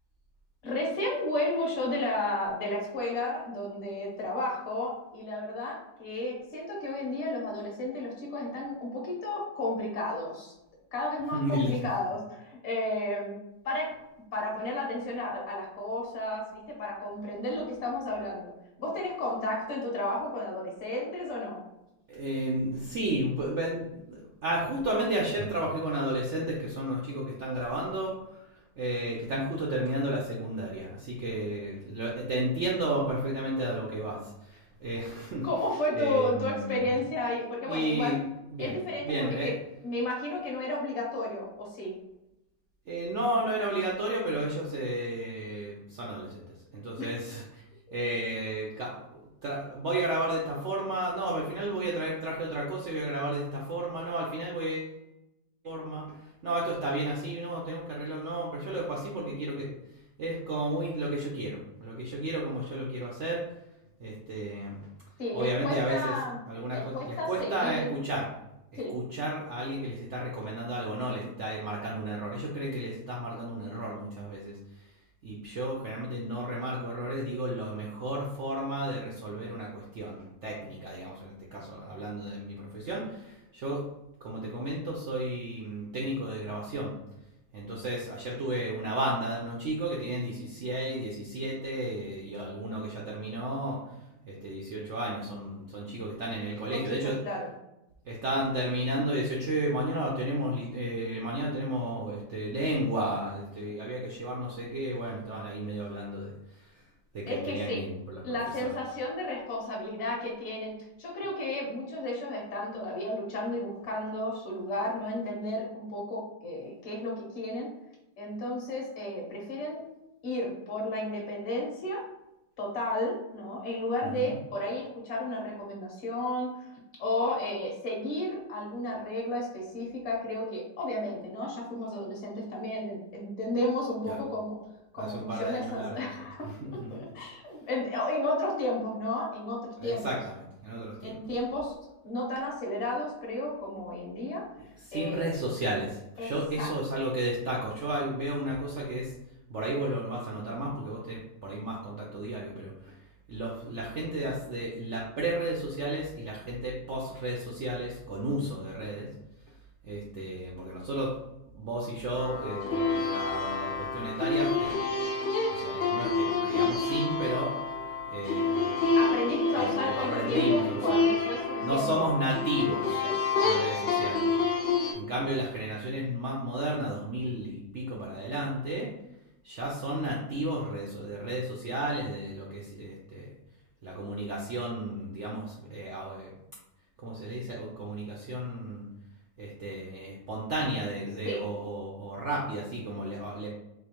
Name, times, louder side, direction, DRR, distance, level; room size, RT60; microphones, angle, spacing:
voice 1, 0.6-10.5 10.9-13.4 13.6-13.9 14.3-18.5 18.8-21.6 35.4-38.2 38.6-39.5 39.8-41.9 47.0-47.1 65.2-66.4 66.7-67.9 68.8-68.9 96.7-97.0 97.2-97.5 107.3-107.8 108.2-117.7 118.2-119.8 120.2-122.0 122.6-126.7 127.0-134.6 134.9-136.5 136.9-140.1 141.0-141.8 142.0-144.4 144.9-145.3 146.2-146.3 146.6-146.7 169.0-172.1 173.0-173.9 191.2-191.4, left 1 dB, 50° left, -2 dB, 1.0 m, -33 dB
voice 2, 11.3-11.8 22.1-35.5 35.9-36.8 37.7-38.8 39.0-39.5 42.9-46.4 46.7-47.6 47.9-54.9 55.6-59.8 60.2-63.4 64.0-64.8 65.3-66.1 66.5-68.3 68.7-74.9 75.2-83.8 84.2-86.9 87.5-97.2 98.0-106.9 107.1-108.7 124.0-124.4 134.1-134.2 135.0-136.1 136.4-136.9 139.8-141.2 144.8-149.1 149.5-153.0 153.3-159.1 159.8-161.1 161.5-164.8 165.5-167.5 168.1-168.9 169.6-171.0 171.6-173.1 173.4-174.3 174.9-178.9 179.4-183.3 183.8-186.3 187.0-188.9 189.4-193.5, right 1 dB, 85° right, -3 dB, 0.6 m, -33 dB
sound 1, 162.2-174.9, left 4 dB, 70° left, 0.6 m, -28 dB
4.1 x 2.5 x 2.9 m, 0.89 s
omnidirectional pair, 2.0 m